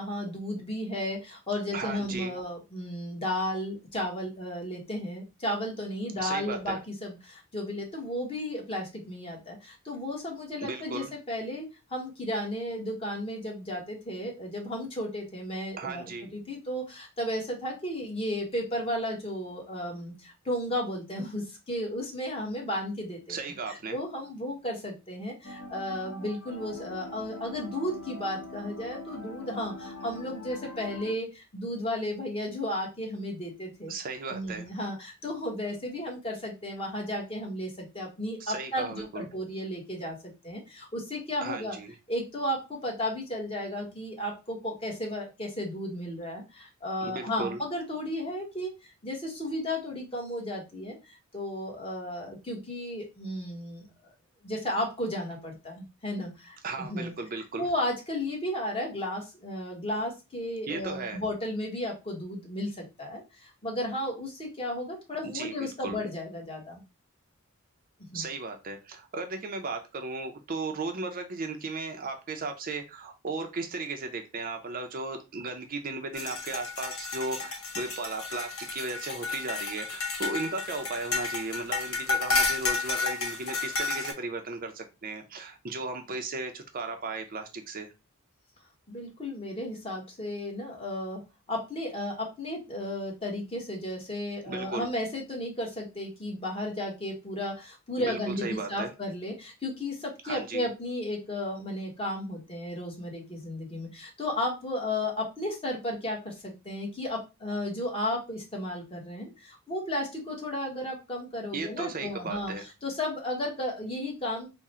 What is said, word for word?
हाँ, दूध भी है और जैसे हाँ हम जी। अ, उम, दाल, चावल अ, लेते हैं, चावल तो नहीं सही दाल बात है। बाकी सब जो भी लेते हैं वो भी प्लास्टिक में ही आता है। तो वो सब मुझे लगता है बिल्कुल। जैसे पहले हम किराने दुकान में जब जाते थे, जब हम छोटे थे, मैं हाँ अ, जी। छोटी थी तो तब ऐसा था कि ये पेपर वाला जो अम, टोंगा बोलते हैं उसके उसमें हमें बाँध के देते सही थे। कहा आपने। तो हम वो कर सकते हैं अ, बिल्कुल वो स अ, अगर दूध की बात कहा जाए तो दूध हाँ, हम लोग जैसे पहले दूध वाले भैया जो आके हमें देते थे सही बात है। उम, हाँ, तो वैसे भी हम कर सकते हैं, वहाँ जाके हम ले सकते हैं, अपनी सही अपना कहा जो बिल्कुल। कटोरी है लेके जा सकते हैं। उससे क्या हाँ होगा, जी। एक तो आपको पता भी चल जाएगा कि आपको को कैसे व कैसे दूध मिल रहा है। अ, हाँ, बिल्कुल। मगर थोड़ी है कि जैसे सुविधा थोड़ी कम हो जाती है, तो अ, क्योंकि उम, जैसे आपको जाना पड़ता है, है ना? हाँ, हुँ, बिल्कुल, बिल्कुल। तो आजकल ये भी आ रहा है ग्लास अ, ग्लास के ये तो अ, है। बॉटल में भी आपको दूध मिल सकता है, मगर हाँ, उससे क्या होगा थोड़ा जी, मूल्य उसका बिल्कुल। बढ़ जाएगा ज़्यादा। हुँ। सही बात है। अगर देखिए मैं बात करूँ तो रोज़मर्रा की ज़िंदगी में आपके हिसाब से और किस तरीके से देखते हैं आप? मतलब जो गंदगी दिन-ब-दिन आपके आस-पास जो वे पला प्लास्टिक की वज़ह से होती जा रही है, तो इनका क्या उपाय होना चाहिए? मतलब इनकी जगह हम अपनी रोज़मर्रा की ज़िंदगी में किस तरीके से परिवर्तन कर सकते हैं, जो हम पे इससे छुटकारा पाएँ प्लास्टिक से? बिल्कुल, मेरे हिसाब से ना अ, अपने अ, अपने अ, तरीके से जैसे अ, बिल्कुल। हम ऐसे तो नहीं कर सकते कि बाहर जाके पूरा पूरा बिल्कुल, सही गंदगी बात साफ़ है। कर लें, क्योंकि सबकी हाँ जी। अपनी-अपनी एक मने काम होते हैं रोज़मर्रे की ज़िंदगी में। तो आप अ, अपने स्तर पर क्या कर सकते हैं कि अप अ, जो आप इस्तेमाल कर रहे हैं, वो प्लास्टिक को थोड़ा अगर आप कम ये करोगे ना तो सही तो क बात हाँ, है। तो सब अगर क यही काम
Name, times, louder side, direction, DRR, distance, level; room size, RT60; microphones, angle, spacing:
voice 1, 0.0-23.4 23.7-33.9 34.3-40.2 40.4-41.8 42.1-48.7 49.0-54.1 54.4-57.1 57.6-66.8 68.1-68.2 88.9-91.2 91.5-112.5 112.8-114.5, left 1 dB, 25° left, -1 dB, 1.1 m, -34 dB
voice 2, 1.7-2.3 6.2-6.8 10.6-11.1 15.8-16.3 23.3-24.0 33.9-34.7 38.4-39.3 41.4-41.9 47.0-47.6 56.6-57.7 60.7-61.2 65.2-66.0 68.1-87.9 94.5-94.9 98.0-98.9 100.2-100.7 111.5-112.7, right 3 dB, 40° right, 4 dB, 0.5 m, -36 dB
sound 1, 25.4-31.1, left 2 dB, 55° left, 1.0 m, -43 dB
sound 2, 76.1-84.1, left 4 dB, 80° left, 1.2 m, -31 dB
3.6 x 2.1 x 4.2 m, 0.27 s
head